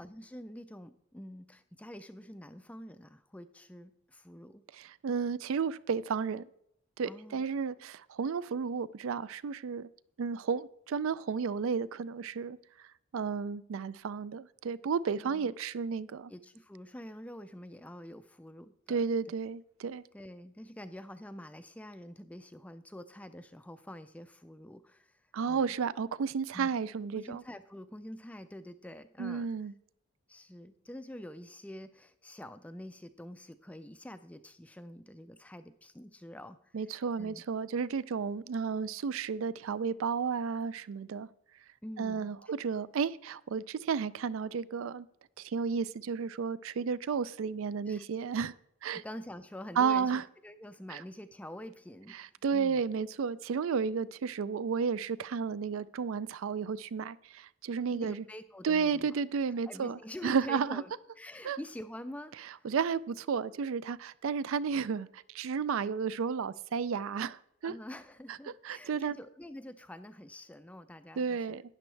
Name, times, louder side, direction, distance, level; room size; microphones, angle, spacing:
voice 1, 0.0-4.6 7.0-7.4 15.2-15.5 16.3-19.4 20.1-25.8 26.5-26.7 27.1-29.5 30.3-37.4 41.8-42.3 47.9-48.1 48.9-52.8 57.9-59.2 59.6-62.7 67.6-71.6, left 1 dB, 5° left, 0.3 m, -47 dB
voice 2, 4.8-6.4 7.0-9.9 10.2-12.6 13.1-16.3 18.9-20.0 25.3-27.4 29.2-29.7 36.7-41.3 42.0-45.1 45.4-48.5 48.8-49.0 49.8-50.2 50.9-51.0 52.1-58.2 58.6-60.8 61.4-61.6 62.6-67.7 68.3-68.4 68.6-69.1 71.2-71.6, right 6 dB, 70° right, 0.4 m, -32 dB
12.5 x 9.4 x 3.3 m
head